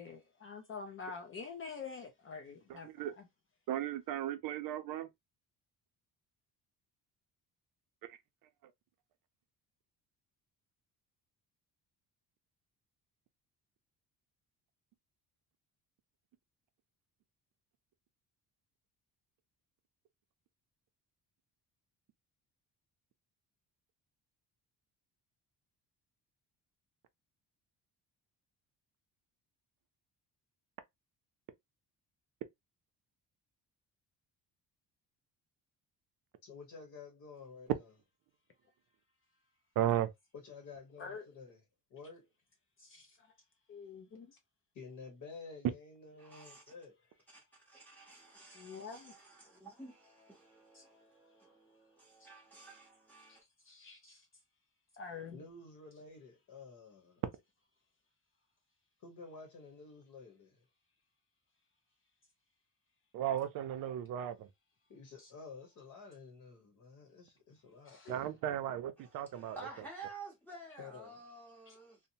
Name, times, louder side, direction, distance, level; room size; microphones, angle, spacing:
voice 1, 0.0-3.3 41.0-41.3 42.8-43.3 43.7-44.4 48.5-49.1 50.7-50.8 53.3-53.4 53.6-54.3 54.9-55.4 65.2-65.3 67.8-68.2 71.7-71.8, left 5 dB, 35° left, 0.4 m, -47 dB
voice 2, 2.7-3.1 3.7-5.1 8.1-8.2 39.8-40.1 63.1-64.5 68.1-69.6, right 11 dB, 65° right, 0.5 m, -35 dB
voice 3, 36.4-37.9 40.4-41.6 41.9-42.3 44.7-47.1 55.3-57.2 59.0-60.6 64.9-68.0 70.8-71.2, left 4 dB, 55° left, 0.9 m, -51 dB
voice 4, 46.2-46.6 47.3-53.4 69.0-72.0, right 3 dB, 5° left, 0.8 m, -52 dB
2.7 x 2.1 x 2.7 m
cardioid pair, 165°, 36 cm